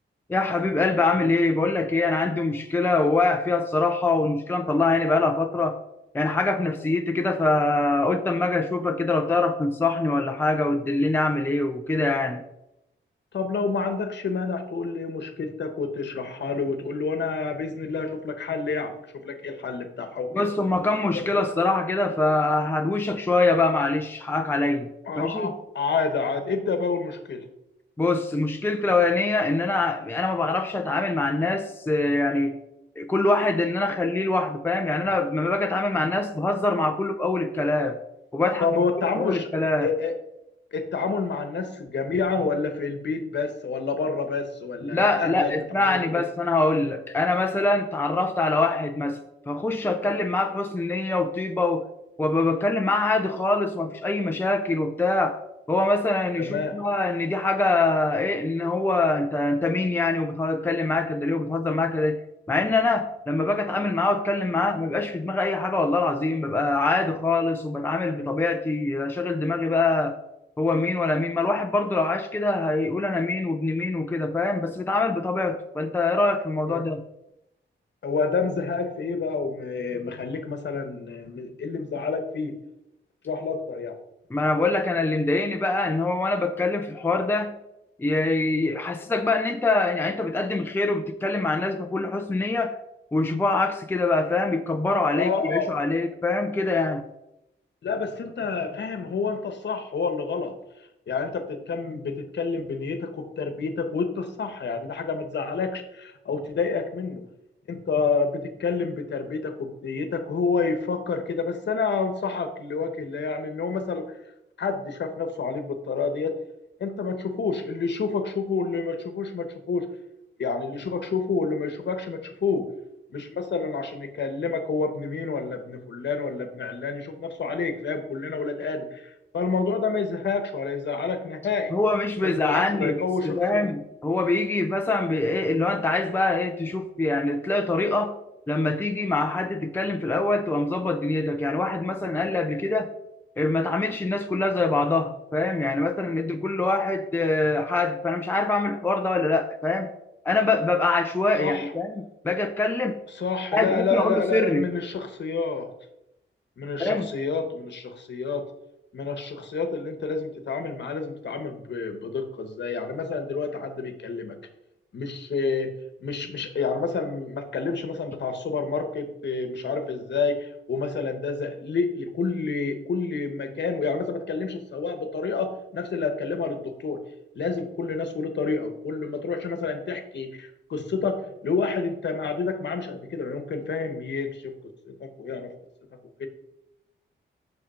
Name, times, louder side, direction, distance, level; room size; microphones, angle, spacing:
voice 1, 0.3-5.8 6.1-12.4 20.3-24.9 25.2-25.5 28.0-32.6 33.0-38.0 38.3-38.7 39.2-39.9 44.9-51.9 52.2-55.4 55.7-62.2 62.5-70.2 70.6-77.0 84.3-87.6 88.0-92.8 93.1-97.1 131.7-138.2 138.5-142.9 143.4-149.9 150.3-153.0 153.5-154.6 156.8-157.1, left 2 dB, 10° left, 0.5 m, -24 dB
voice 2, 13.3-20.5 21.1-21.2 25.1-27.4 38.6-39.5 39.8-40.1 40.7-45.5 45.9-46.2 56.4-56.8 64.5-64.7 76.7-76.9 78.0-82.6 83.2-84.0 95.1-95.8 97.8-100.6 101.1-107.2 107.7-114.1 114.6-116.4 116.8-119.9 120.4-122.7 123.1-131.7 132.2-133.7 151.4-151.7 153.2-155.7 156.6-158.4 158.9-164.4 164.9-165.7 166.0-177.0 177.3-184.6 184.9-185.5 186.2-186.3, left 4 dB, 60° left, 1.1 m, -28 dB
7.8 x 6.4 x 4.3 m
wide cardioid pair, 160°, 20 cm